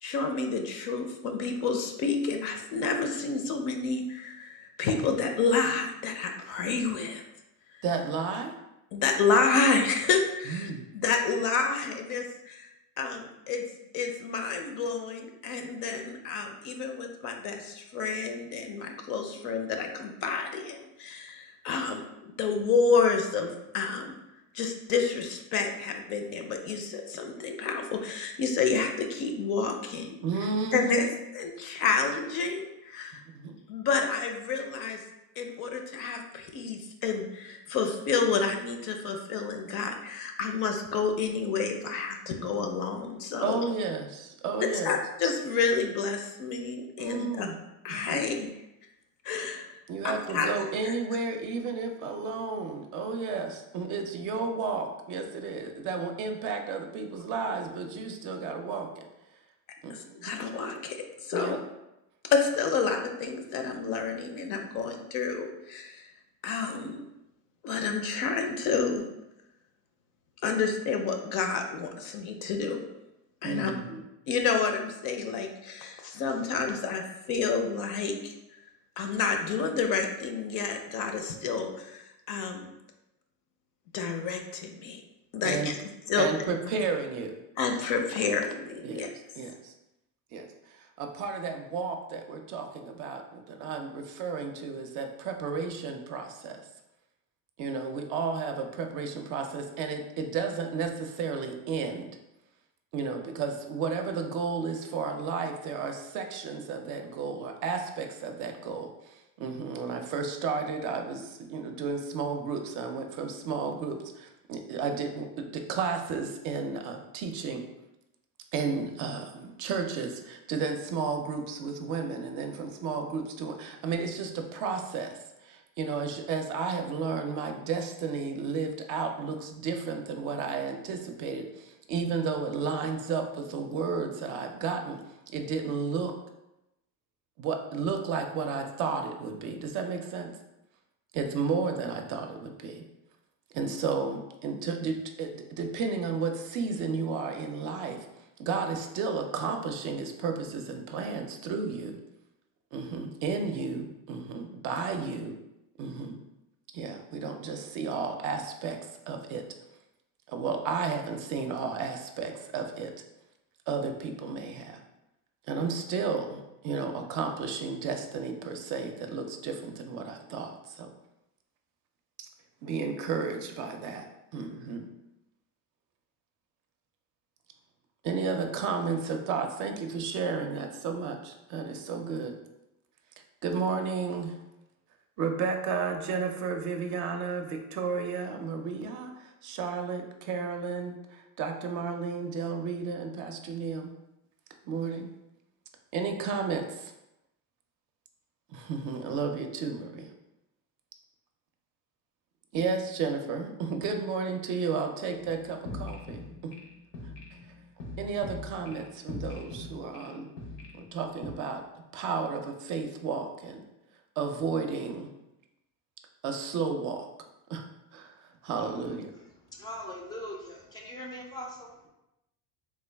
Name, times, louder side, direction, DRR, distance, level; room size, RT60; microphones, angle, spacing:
voice 1, 0.0-7.2 7.7-7.8 8.9-12.7 13.0-13.6 13.9-24.1 24.5-30.2 30.7-31.1 31.3-33.2 33.7-35.0 35.4-43.6 44.7-47.5 47.8-48.5 49.2-49.8 50.3-50.5 50.8-50.9 60.2-61.6 62.3-66.1 66.4-67.0 67.6-69.0 70.4-72.8 73.4-73.7 74.3-78.3 79.0-82.7 83.9-85.0 85.3-85.8 86.1-86.3 87.6-89.1, left 5 dB, 60° left, 5 dB, 0.5 m, -29 dB
voice 2, 7.8-8.5 10.5-10.9 30.2-31.1 33.1-33.6 43.4-45.0 47.0-47.6 47.9-48.2 49.9-59.1 59.8-60.5 61.3-61.6 73.4-74.0 85.4-85.7 86.2-87.3 88.8-89.1 89.4-89.7 90.3-96.7 97.6-102.1 102.9-117.7 118.5-136.1 137.4-140.4 141.1-142.8 143.5-152.0 152.7-155.4 155.8-156.2 156.7-159.4 160.3-163.0 163.7-164.8 165.5-170.9 172.2-172.3 172.6-174.1 174.3-174.9 178.0-182.4 183.4-184.4 185.2-193.9 194.6-195.1 195.9-196.9 198.5-200.1 202.5-206.5 207.3-207.4 208.0-210.3 210.7-211.6 211.9-213.6 214.2-215.1 216.2-217.1 217.5-217.7 217.9-219.1, right 5 dB, 55° right, 5 dB, 0.5 m, -33 dB
sound 1, 205.2-211.3, left 2 dB, 90° left, 0.9 m, -42 dB
voice 3, 219.6-221.8, left 1 dB, 10° left, -1 dB, 0.3 m, -40 dB
3.5 x 2.2 x 3.3 m, 0.90 s
cardioid pair, 160°, 36 cm